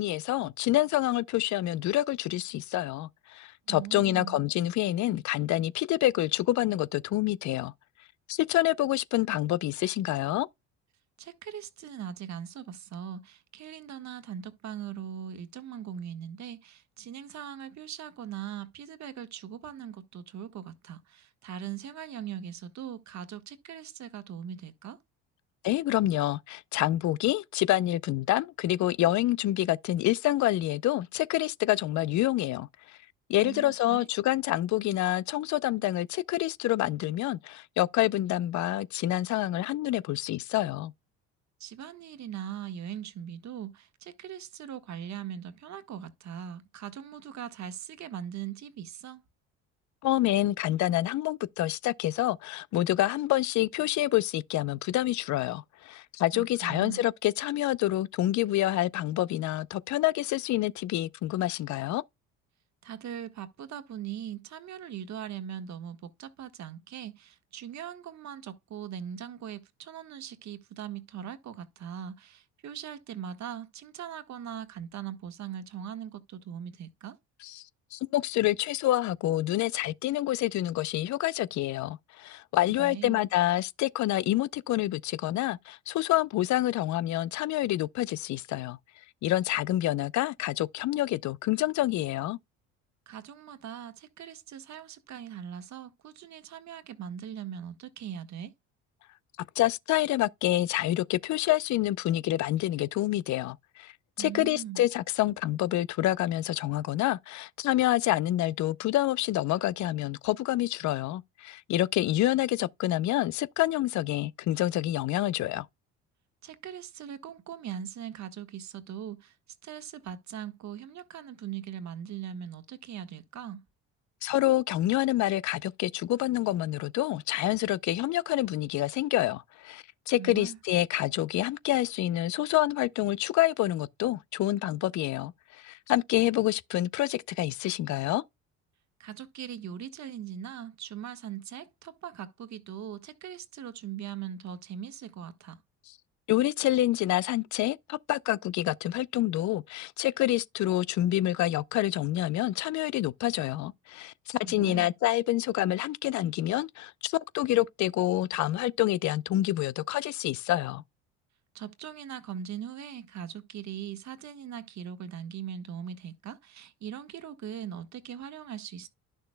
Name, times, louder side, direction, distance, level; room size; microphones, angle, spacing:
voice 1, 0.0-7.7 8.3-10.5 25.6-33.0 33.3-40.9 50.0-62.0 77.4-77.6 77.9-88.8 89.2-92.4 99.6-115.7 124.2-138.2 146.3-160.8, left 15 dB, 55° left, 0.6 m, -27 dB
voice 2, 3.7-4.4 11.2-25.0 33.4-34.1 41.6-49.2 56.3-57.0 62.8-77.2 82.8-83.2 93.1-98.5 104.2-104.8 116.4-119.4 119.6-123.6 130.2-130.6 139.0-145.6 154.4-154.9 161.5-168.9, right 9 dB, 50° right, 1.4 m, -40 dB
11.5 x 6.4 x 2.2 m
supercardioid pair, 70°, 35 cm